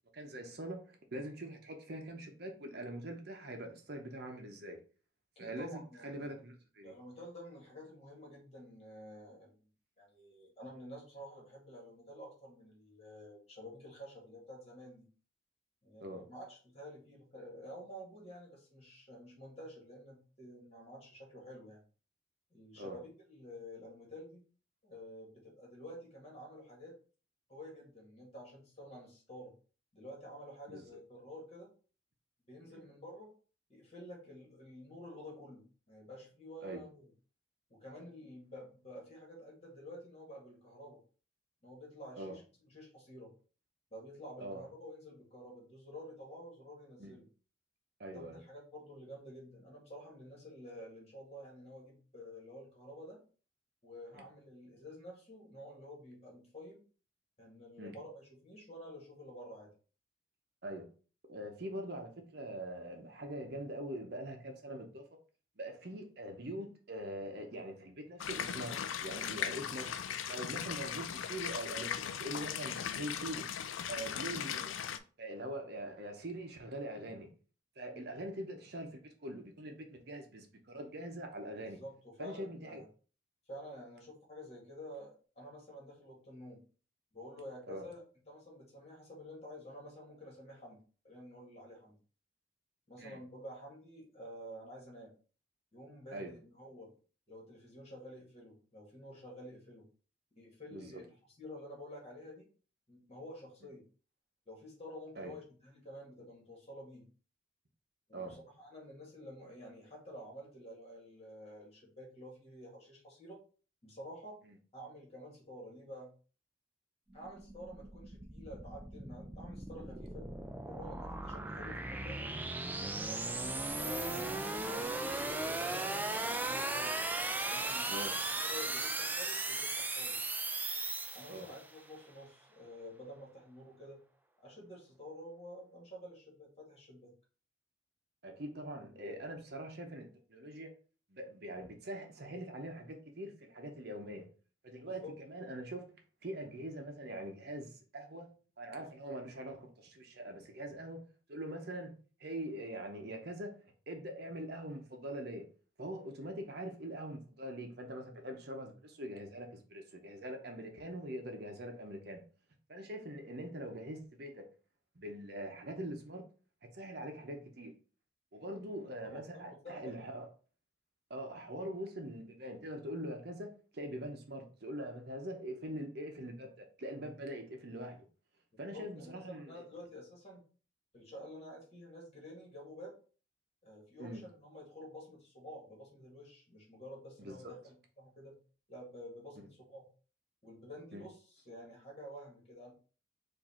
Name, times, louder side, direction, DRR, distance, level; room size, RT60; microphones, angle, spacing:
voice 1, 0.1-4.8 5.4-6.9 16.0-16.2 22.8-23.0 30.7-30.8 32.7-32.9 36.6-36.8 42.2-42.4 44.4-44.7 47.0-47.2 48.0-48.4 54.1-54.2 57.8-58.0 60.6-60.9 61.3-65.0 65.6-69.9 70.3-73.4 73.9-74.7 75.2-77.3 77.8-81.8 82.2-82.8 87.7-87.8 93.0-93.2 96.1-96.3 100.7-101.0 105.2-105.3 108.1-108.4 114.4-114.6 127.9-128.1 131.3-131.5 138.2-140.7 141.1-144.3 144.6-145.9 146.2-148.3 148.6-151.0 151.3-151.9 152.2-153.6 153.9-155.4 155.8-162.2 162.7-164.4 164.9-166.2 166.7-167.7 168.3-170.2 171.1-176.5 176.8-178.0 178.6-179.6 184.0-184.2 187.2-187.5 189.4-189.5 190.9-191.1, right 1 dB, 55° right, 4 dB, 0.8 m, -43 dB
voice 2, 5.4-6.4 6.8-9.6 10.0-15.1 15.8-21.8 22.5-24.4 24.8-26.9 27.5-29.5 29.9-31.7 32.5-33.3 33.7-37.1 37.7-41.0 41.6-43.3 43.9-47.2 48.1-53.2 53.8-56.8 57.4-59.7 77.9-78.0 81.6-82.9 83.5-86.6 87.1-90.8 91.0-91.9 92.9-95.1 95.7-96.9 97.3-99.9 100.3-101.1 101.4-102.5 102.9-103.9 104.5-107.1 108.1-113.4 113.8-114.4 114.7-116.1 117.1-120.3 120.7-122.3 122.7-127.0 127.5-128.1 128.4-130.3 131.1-134.0 134.4-137.1 144.9-145.1 169.1-169.9 178.7-180.4 180.9-183.0 183.6-188.4 188.7-189.9 190.4-192.7, equal, 35° left, -2 dB, 1.9 m, -50 dB
sound 1, 68.2-75.0, left 8 dB, 80° left, 0.4 m, -38 dB
sound 2, 117.1-131.7, right 2 dB, 10° right, 0.3 m, -37 dB
4.6 x 2.6 x 4.3 m, 0.38 s
head